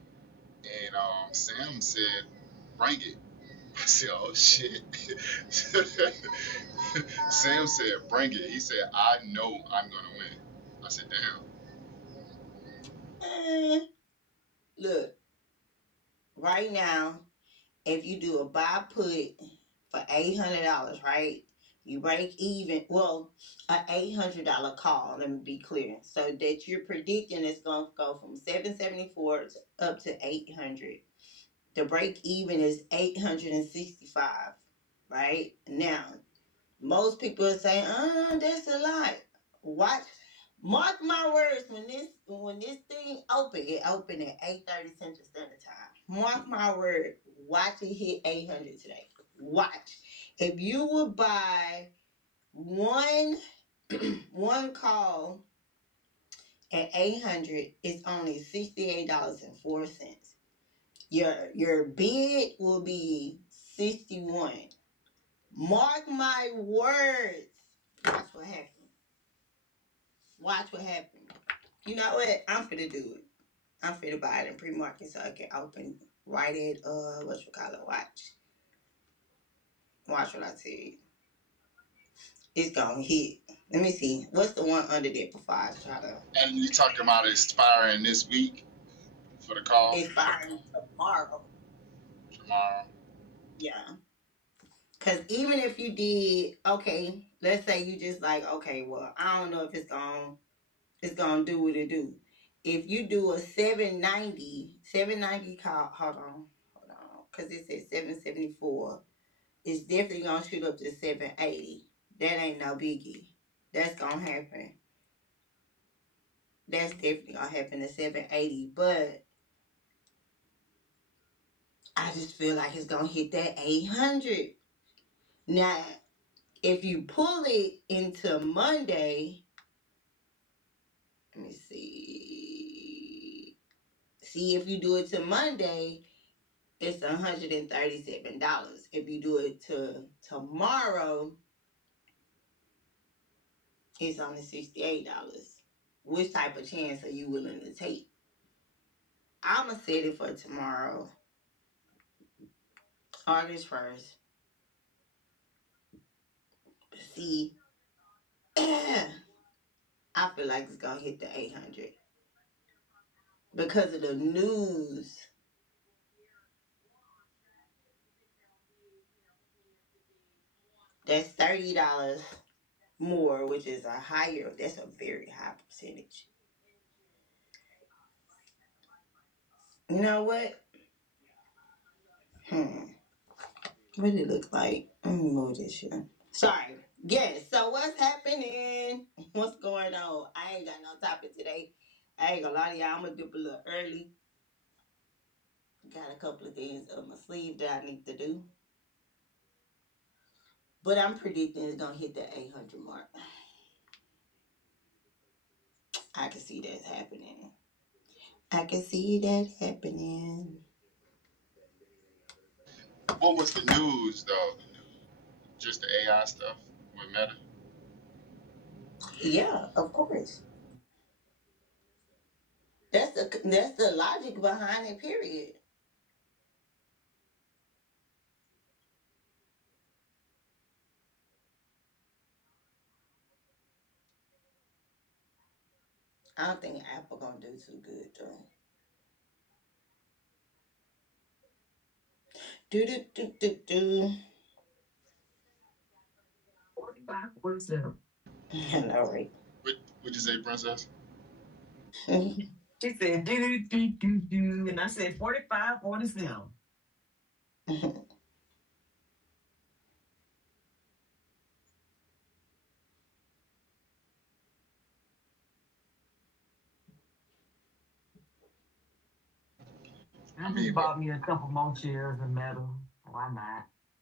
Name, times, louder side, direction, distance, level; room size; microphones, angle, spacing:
voice 1, 0.6-13.2 86.2-90.0 91.9-93.3 212.7-212.9 213.2-214.7 215.6-216.6 216.9-219.2 249.6-249.7 250.0-251.9 269.7-269.9 270.4-270.9, right 5 dB, 55° right, 0.4 m, -29 dB
voice 2, 13.2-13.9 14.8-15.1 16.4-17.2 17.9-19.5 19.9-21.4 21.9-31.0 31.2-31.4 31.7-34.5 35.1-36.2 36.8-39.2 39.6-49.0 49.4-51.9 52.5-53.5 53.9-55.4 56.7-60.1 61.1-63.4 63.7-64.7 65.6-67.4 68.0-68.7 70.4-71.0 71.8-73.2 73.8-75.9 76.3-78.3 80.1-80.9 82.2-82.3 82.6-83.3 83.7-86.2 86.7-87.0 89.9-90.6 91.0-91.4 93.6-94.0 95.0-100.3 101.0-102.1 102.6-106.4 107.0-109.0 109.6-111.8 112.2-113.2 113.7-114.7 116.7-119.2 122.0-124.5 125.5-126.0 126.6-129.4 131.3-133.5 134.2-136.0 136.8-141.3 144.0-145.4 146.0-148.0 149.4-151.1 153.3-154.1 156.9-157.5 158.6-159.2 160.1-161.9 163.5-165.3 171.0-172.4 173.0-176.2 179.9-180.6 182.4-182.9 183.4-183.5 184.0-186.0 186.3-189.0 189.3-191.6 192.2-194.0 195.9-198.4 200.8-203.5 205.9-207.5 208.1-210.6 213.1-213.2 219.0-220.4 222.9-225.5 236.4-238.4 242.3-244.3 248.5-249.3 251.9-252.5 257.7-258.0, left 2 dB, 80° left, 0.9 m, -31 dB
voice 3, 246.8-247.9 252.8-256.5 270.4-273.6, left 1 dB, 5° left, 0.6 m, -32 dB
2.6 x 2.3 x 2.4 m
head